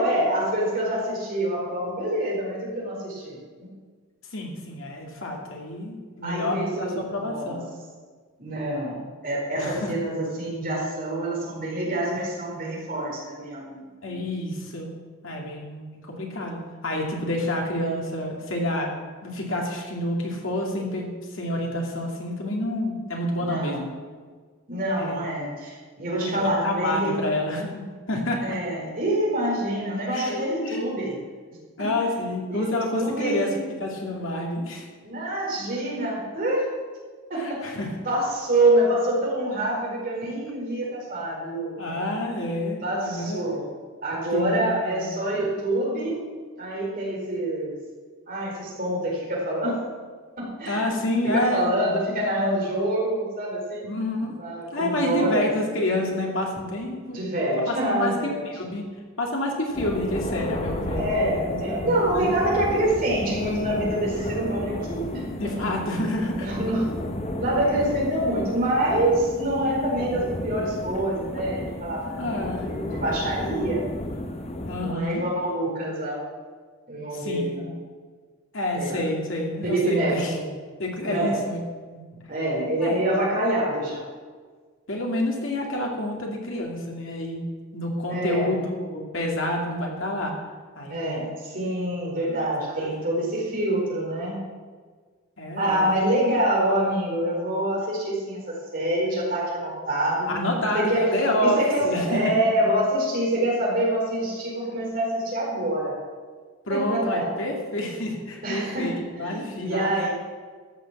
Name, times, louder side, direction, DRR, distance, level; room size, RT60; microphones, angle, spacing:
voice 1, 0.0-3.7 6.2-7.6 8.4-14.2 23.4-23.8 24.7-27.2 28.4-31.2 31.8-31.9 32.5-33.7 35.0-36.7 37.3-37.7 38.0-41.9 42.8-43.7 44.0-46.2 46.6-47.7 48.3-49.8 50.4-53.9 54.4-55.5 57.1-58.4 60.9-65.5 66.4-66.9 67.4-73.8 74.7-76.3 76.9-77.7 78.7-79.0 79.6-80.5 81.0-81.4 82.3-84.0 88.1-88.5 90.9-94.4 95.6-100.4 100.7-101.1 101.4-105.9 106.7-107.3 108.4-110.1, right 1 dB, 40° right, -4 dB, 4.5 m, -26 dB
voice 2, 4.3-7.6 9.6-9.9 14.0-14.9 15.2-18.9 19.2-23.9 25.0-25.2 26.2-28.6 30.1-30.9 31.8-34.9 37.3-37.9 41.8-43.5 44.3-45.1 50.7-51.9 53.8-54.4 54.7-57.2 57.7-58.2 58.4-58.9 59.2-62.3 65.3-66.5 72.2-72.7 74.7-75.2 77.1-77.7 78.5-80.4 80.8-81.6 81.9-82.0 82.8-83.0 84.9-87.4 87.7-90.3 90.8-91.3 92.2-92.3 92.6-93.2 95.4-95.9 100.3-102.4 106.7-109.9, left 1 dB, 70° left, 0 dB, 2.5 m, -28 dB
sound 1, 59.7-74.9, left 1 dB, 30° left, 0.8 m, -33 dB
14.0 x 6.6 x 7.4 m, 1.5 s
head